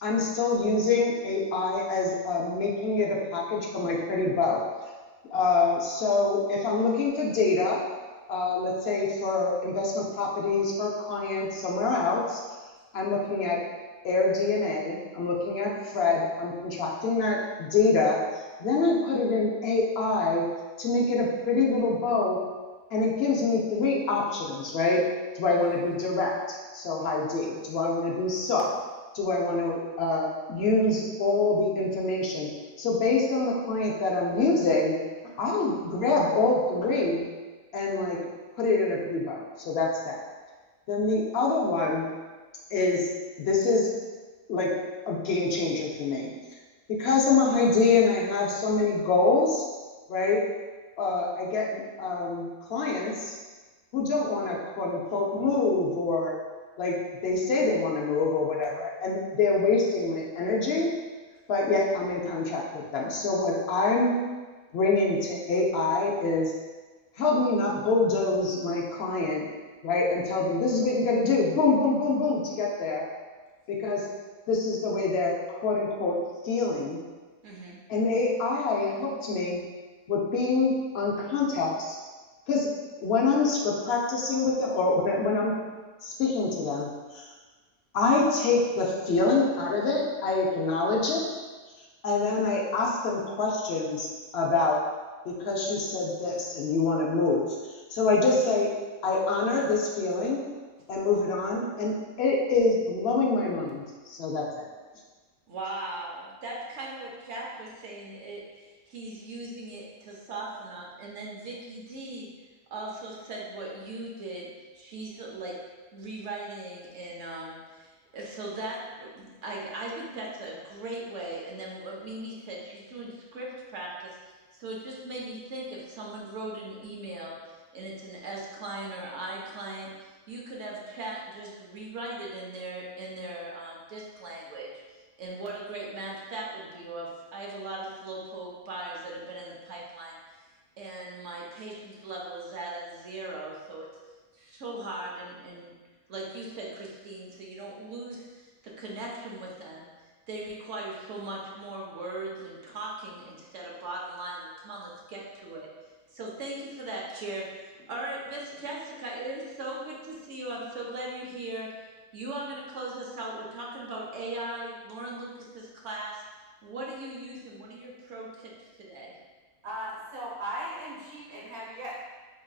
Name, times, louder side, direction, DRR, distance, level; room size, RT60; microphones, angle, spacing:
voice 1, 0.0-4.6 5.3-7.8 8.3-12.4 12.9-13.6 14.0-20.4 20.8-22.4 22.9-25.0 25.4-26.3 26.7-28.7 29.1-32.5 32.8-34.9 35.4-37.3 37.7-38.2 38.6-40.2 40.9-42.1 42.7-43.1 43.4-43.9 44.5-44.7 45.1-46.3 46.9-49.6 50.1-50.4 51.0-53.3 53.9-56.3 56.8-57.0 57.2-60.9 61.5-64.2 64.7-66.5 67.2-69.4 69.8-73.0 73.7-74.0 74.5-76.2 76.4-77.0 77.9-79.6 80.1-82.0 82.5-82.7 83.0-85.5 86.0-87.2 87.9-91.3 92.0-94.1 94.3-94.8 95.2-97.5 97.9-98.7 99.0-100.4 100.9-104.6, left 3 dB, 60° left, -3 dB, 0.7 m, -25 dB
voice 2, 77.4-77.8 105.5-112.3 112.7-115.5 115.9-124.2 124.5-127.4 127.7-129.9 130.3-134.7 135.2-140.2 140.8-143.9 144.3-145.7 146.1-149.9 150.3-155.7 156.1-161.7 162.1-166.2 166.6-169.2, right 2 dB, 65° right, -2 dB, 0.9 m, -39 dB
voice 3, 169.6-172.0, right 1 dB, 90° right, -5 dB, 1.4 m, -37 dB
3.8 x 2.5 x 2.3 m, 1.3 s
omnidirectional pair, 1.5 m